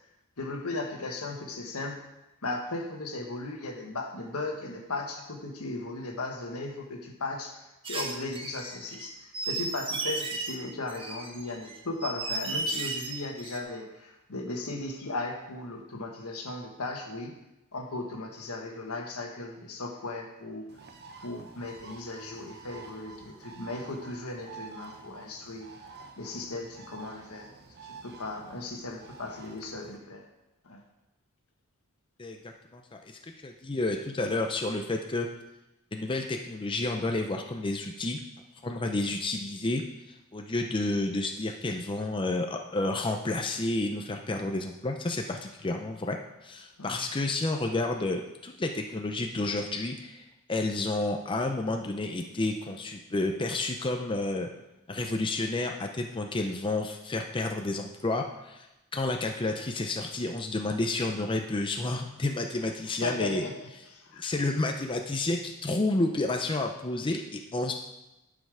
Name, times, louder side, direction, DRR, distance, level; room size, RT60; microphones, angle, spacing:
voice 1, 0.4-2.0 2.4-17.3 17.7-20.7 21.2-25.7 26.2-27.5 28.0-30.2 30.6-30.8 46.8-47.1 63.0-63.5 63.9-64.3, left 2 dB, 80° left, 3 dB, 1.5 m, -37 dB
sound 1, 7.8-10.6 10.9-13.6, right 3 dB, 25° right, 1.1 m, -34 dB
Bird, 20.7-30.0, right 4 dB, 50° right, 0.9 m, -49 dB
voice 2, 32.2-35.3 35.9-38.2 38.6-54.5 54.9-58.7 58.9-63.4 64.2-67.7, left 2 dB, 20° left, 3 dB, 0.5 m, -30 dB
11.0 x 5.4 x 5.0 m, 0.96 s
head